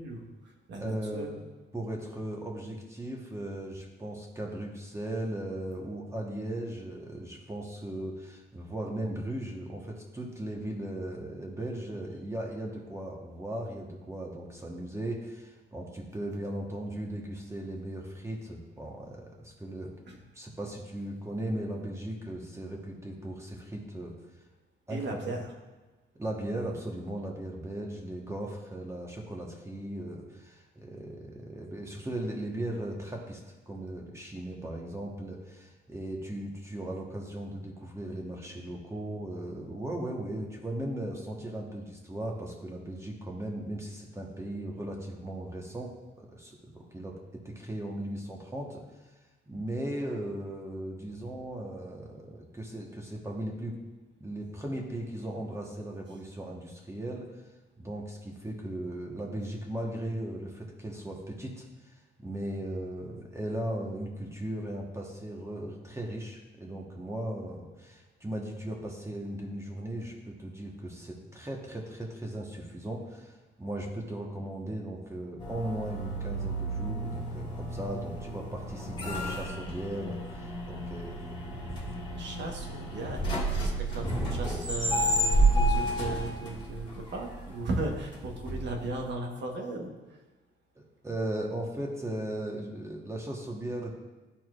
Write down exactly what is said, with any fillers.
عندك سؤال؟ Euh, pour être objectif, euh, je pense qu'à Bruxelles euh, ou à Liège, euh, je pense, euh, voire même Bruges, en fait, toutes les villes euh, belges, il y a, il y a de quoi voir, il y a de quoi donc s'amuser. Donc, tu peux bien entendu déguster les meilleures frites. Bon, euh, parce que le, je sais pas si tu connais, mais la Belgique, euh, c'est réputé pour ses frites euh, Et la incroyables. bière? La bière, absolument, la bière belge, les gaufres, la chocolaterie, euh, euh, et surtout les, les bières euh, trappistes, comme le Chimay par exemple. Et tu, tu auras l'occasion de découvrir les marchés locaux. Euh, ouais, ouais, ouais. Tu vas même euh, sentir un peu d'histoire parce que la Belgique, quand même, même si c'est un pays relativement récent, euh, ce- donc il a été créé en mille huit cent trente, mais euh, disons euh, que c'est que c'est parmi les plus les premiers pays qui ont embrassé la révolution industrielle. Donc, ce qui fait que la Belgique, malgré euh, le fait qu'elle soit petite, mais euh, elle a une culture et un passé re- très riche. Et donc, moi, euh, tu m'as dit que tu as passé une demi-journée. Je peux te dire que c'est très, très, très, très insuffisant. Moi, je peux te recommander donc euh, au moins une quinzaine de jours, donc, euh, comme ça. Donc, tu vas participer aux chasse aux bières. Donc, euh, Chasse ou bière? Ce serait comme une chasse euh, aux œufs de, de, de, de pain? Ou pour trouver de la bière dans la forêt? Euh, en fait, euh, je- la chasse aux bières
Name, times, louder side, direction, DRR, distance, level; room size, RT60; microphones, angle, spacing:
voice 1, 0.0-1.4 20.1-20.2 24.9-25.5 82.2-83.3 83.6-90.2, right 2 dB, 65° right, 2 dB, 1.2 m, -36 dB
voice 2, 0.8-1.4 1.7-19.9 20.3-24.1 24.9-25.4 26.2-33.4 33.7-49.1 49.5-53.8 54.2-57.4 57.8-81.6 90.8-93.9, right 1 dB, 15° right, -1 dB, 1.1 m, -37 dB
sound 1, 75.4-89.1, right 1 dB, 25° left, 1.8 m, -31 dB
11.5 x 4.3 x 2.4 m, 1.2 s
cardioid pair, 90°, 20 cm